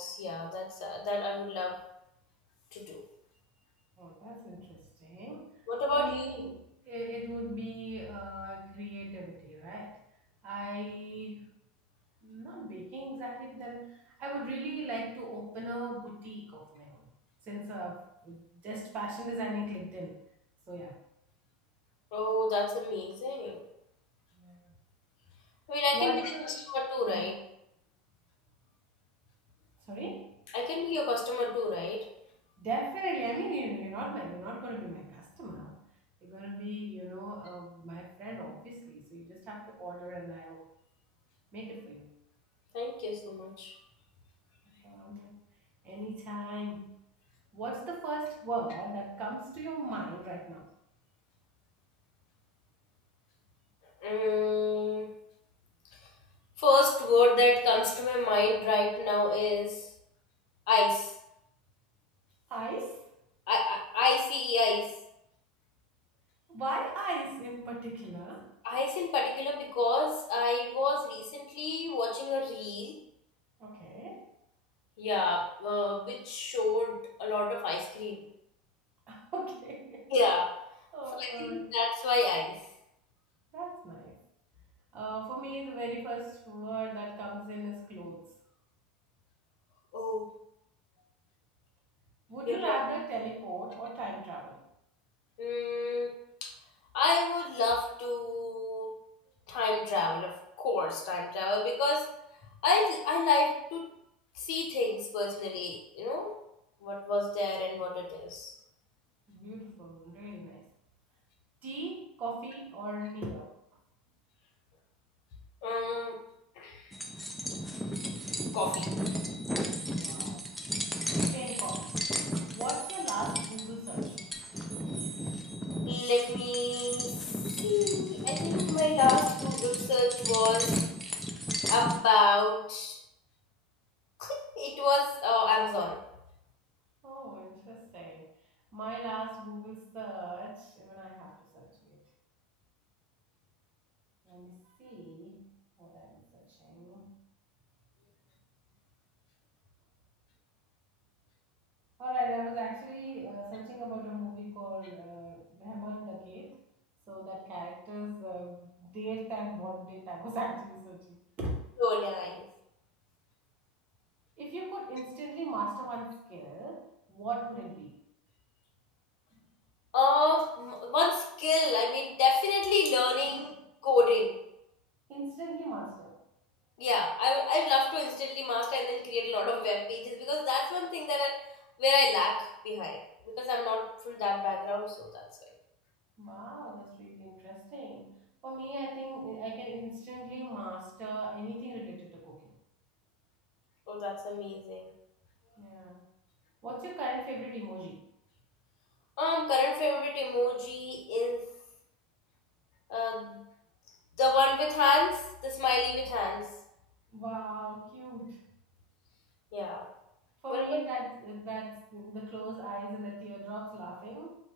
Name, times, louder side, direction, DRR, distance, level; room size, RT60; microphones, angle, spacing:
voice 1, 0.0-1.8 2.7-3.0 5.7-6.3 22.1-23.6 25.7-26.2 26.7-27.3 30.5-32.1 42.7-43.7 54.0-55.1 56.6-59.9 60.7-61.1 63.5-64.9 68.6-72.9 75.0-78.2 80.1-80.5 81.2-82.5 89.9-90.3 92.5-92.7 95.4-96.1 96.4-96.5 96.9-98.9 99.5-100.3 100.6-102.0 102.6-103.9 104.4-106.3 106.8-108.5 115.6-116.2 116.6-116.9 118.5-118.9 125.9-127.2 127.6-130.7 131.7-133.0 134.2-136.0 161.8-162.4 169.9-173.5 173.8-174.4 176.8-181.4 181.8-183.0 183.2-185.2 193.9-194.9 199.2-201.4 202.9-203.4 204.2-206.4 209.5-209.9 210.5-210.8, left 3 dB, 65° left, 1 dB, 0.6 m, -29 dB
voice 2, 4.0-5.5 5.9-10.0 10.4-11.4 12.2-17.0 17.5-20.2 20.7-21.0 24.3-24.7 25.9-26.7 27.1-27.4 29.9-30.3 32.6-35.8 36.2-40.7 41.5-42.1 44.6-45.4 45.8-46.9 47.5-50.6 62.5-63.0 66.5-68.5 73.6-74.2 79.1-80.1 80.9-81.7 83.5-84.2 84.9-88.3 92.3-94.6 109.3-110.6 111.6-113.5 119.9-120.4 121.3-122.0 122.5-124.2 137.0-138.3 138.7-142.0 144.2-145.4 145.8-147.1 152.0-156.6 157.1-161.6 164.4-168.0 169.3-169.4 173.2-173.6 175.1-176.2 186.2-192.5 195.6-196.1 196.6-198.0 207.1-208.4 210.4-214.4, right 1 dB, 40° right, -1 dB, 0.9 m, -39 dB
sound 1, 116.9-132.0, equal, ahead, 0.4 m, -34 dB
2.7 x 2.2 x 3.2 m, 0.80 s
hypercardioid pair, 80°, 4 cm